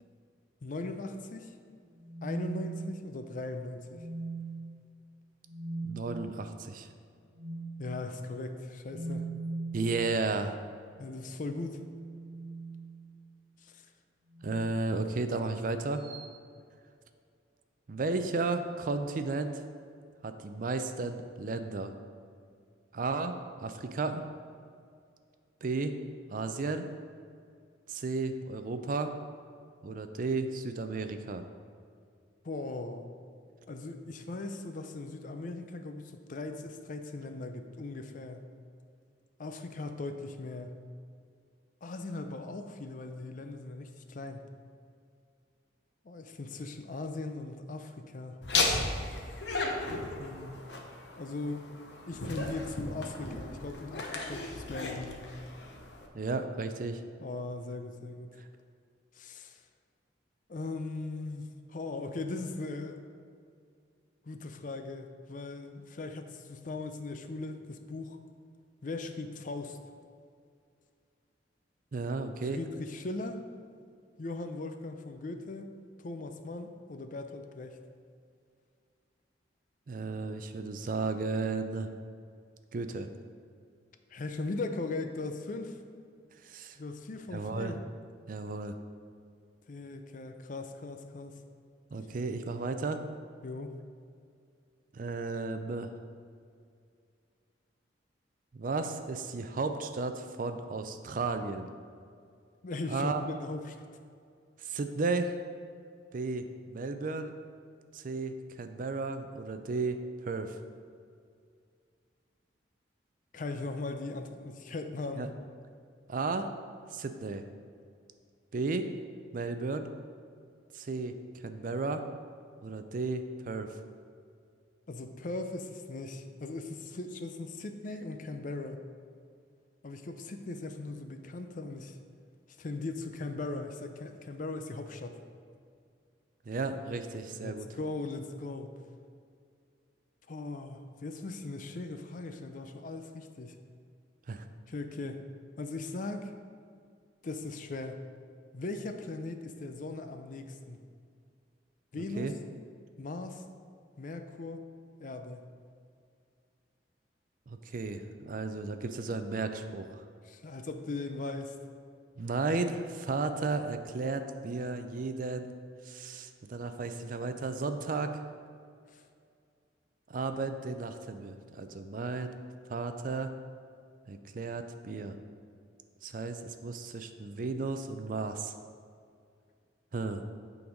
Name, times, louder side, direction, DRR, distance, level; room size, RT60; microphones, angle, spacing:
voice 1, 0.6-1.6 2.2-4.1 7.8-9.3 11.0-11.8 13.6-13.9 32.4-33.1 33.7-38.5 39.4-40.7 41.8-44.5 46.0-48.5 50.2-50.7 51.2-51.6 52.1-55.3 57.2-58.4 59.2-59.6 60.5-63.0 64.2-68.2 68.8-69.8 72.5-73.4 74.2-75.7 76.0-77.8 84.1-85.8 86.8-87.8 89.7-91.4 93.4-93.8 102.6-103.8 113.3-115.3 124.9-128.9 129.8-132.0 132.5-135.2 137.4-138.8 140.3-143.6 144.7-145.3 145.6-146.3 147.2-148.1 148.5-150.8 151.9-152.3 153.0-153.4 154.0-154.6 155.0-155.4 160.2-161.6 168.9-169.0, left 2 dB, 45° left, 7 dB, 0.5 m, -39 dB
larsen low + hi freq, 1.9-3.3 3.9-4.6 5.5-5.9 7.3-7.7 8.9-9.9 11.4-13.2 14.3-14.8 16.0-16.2, right 3 dB, 80° right, 1.0 m, -40 dB
voice 2, 5.8-6.9 9.7-10.6 14.4-16.0 17.9-19.6 20.2-21.9 22.9-24.2 25.6-25.9 26.3-26.9 27.9-29.1 29.8-31.5 56.1-57.0 58.4-58.5 71.9-72.6 79.9-81.9 82.7-83.1 86.4-86.8 87.3-87.7 88.3-88.8 91.9-93.0 94.9-95.9 98.5-101.7 102.9-103.2 104.6-105.4 106.1-107.3 107.9-110.6 115.2-115.3 116.1-116.5 116.9-117.4 118.5-118.9 119.3-119.9 120.7-121.1 121.4-122.0 122.6-123.7 136.5-137.7 144.3-144.5 151.9-152.3 157.5-160.0 162.2-165.5 165.8-168.2 170.1-172.3 172.7-173.3 174.1-175.2 176.0-178.5 179.9-180.2, right 3 dB, 50° right, 8 dB, 0.4 m, -34 dB
Laughter, 48.4-56.1, left 3 dB, 70° left, 0.9 m, -35 dB
8.5 x 3.9 x 5.2 m, 2.2 s
head